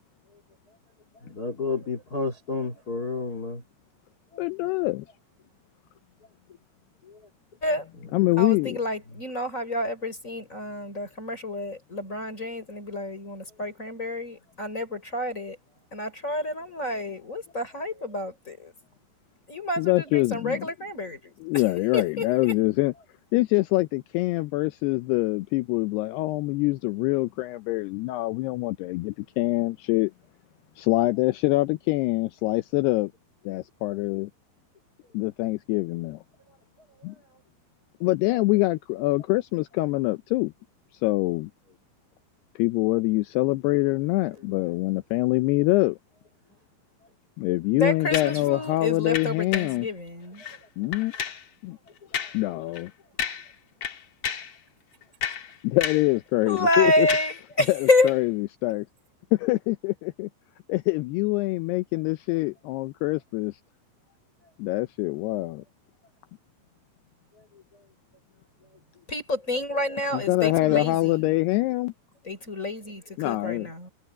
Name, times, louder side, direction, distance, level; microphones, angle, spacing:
voice 1, 1.2-3.6 7.0-7.2 44.5-44.6 48.3-48.5 52.1-52.2 70.4-70.8, left 4 dB, 50° left, 1.1 m, -32 dB
voice 2, 4.4-5.1 8.1-8.8 19.8-20.7 21.4-22.9 23.3-30.1 30.8-33.1 33.5-34.3 35.1-36.2 37.0-37.2 38.0-40.5 41.0-41.5 42.6-46.0 47.4-49.9 50.8-51.1 51.6-51.8 52.3-52.9 55.6-57.1 57.7-58.9 59.3-60.3 60.7-63.6 64.6-65.6 70.1-71.9 73.2-73.7, left 20 dB, 90° left, 2.3 m, -25 dB
voice 3, 8.4-15.6 15.9-18.7 19.5-21.2 21.9-22.5 47.7-50.4 56.5-58.1 69.1-71.3 72.2-73.9, left 1 dB, 15° left, 4.3 m, -28 dB
sound 1, 48.1-48.4 49.1-49.8 50.4-50.6 50.9-51.5 52.1-52.4 52.7-52.9 53.2-53.5 53.8-54.6 55.0-56.2 56.4-57.4 58.0-58.2, left 8 dB, 75° left, 1.3 m, -32 dB
omnidirectional pair, 5.4 m